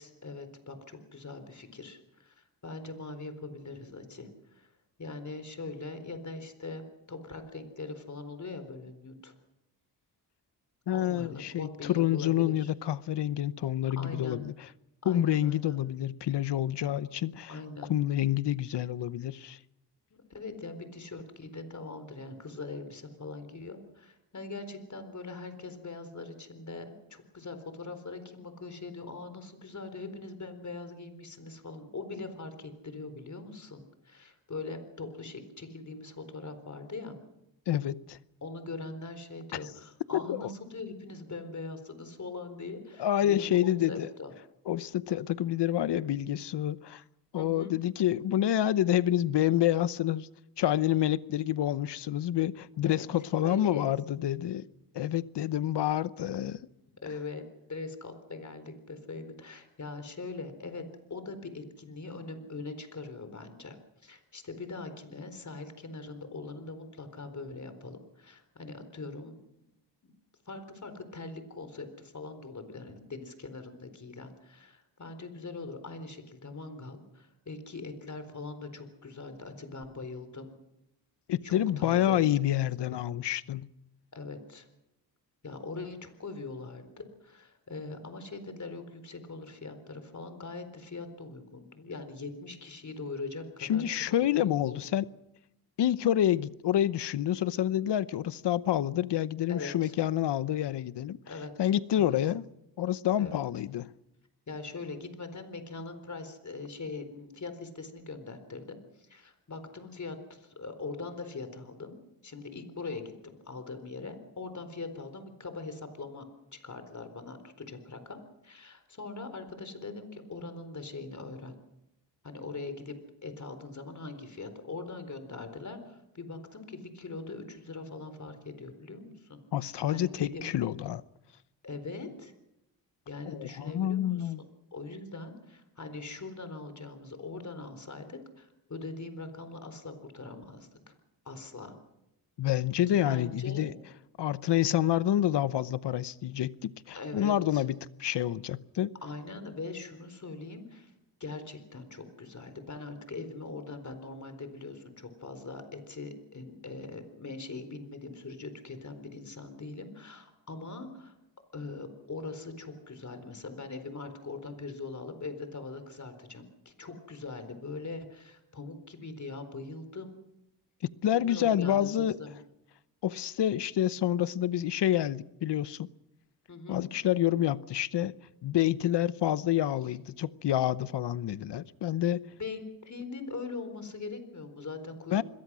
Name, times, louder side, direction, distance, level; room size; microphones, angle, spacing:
voice 1, 0.0-4.7 5.0-9.3 10.9-12.3 12.6-12.7 14.0-14.4 15.0-15.8 17.5-18.0 20.1-37.2 38.4-44.3 47.4-47.7 52.8-53.0 53.4-53.9 57.0-57.4 57.7-63.8 64.0-69.4 70.5-80.6 81.4-82.3 84.1-84.7 85.4-93.8 94.3-94.8 99.5-99.9 101.3-101.5 101.9-102.2 103.2-103.4 104.5-112.0 112.2-116.2 116.5-121.5 122.2-122.9 123.2-129.4 129.9-130.4 131.6-132.3 133.1-134.3 134.7-140.7 141.3-141.7 142.9-143.7 146.9-147.6 149.0-150.9 151.2-161.1 161.5-170.2 171.2-172.4 176.5-176.8 182.4-185.2, left 3 dB, 45° left, 4.2 m, -41 dB
voice 2, 10.9-14.5 15.0-17.5 17.9-19.6 37.7-38.2 39.5-39.6 40.3-40.5 43.0-44.1 44.7-47.0 47.3-50.3 50.6-54.6 54.9-56.6 81.3-83.7 93.7-95.1 95.8-101.2 101.6-102.4 102.8-103.9 129.5-131.0 133.3-134.4 142.4-143.7 144.2-148.9 170.8-172.2 173.0-175.9 176.7-178.1 178.4-182.2 185.1-185.2, left 12 dB, 85° left, 0.9 m, -28 dB
28.0 x 21.5 x 6.3 m
cardioid pair, 75°, 41 cm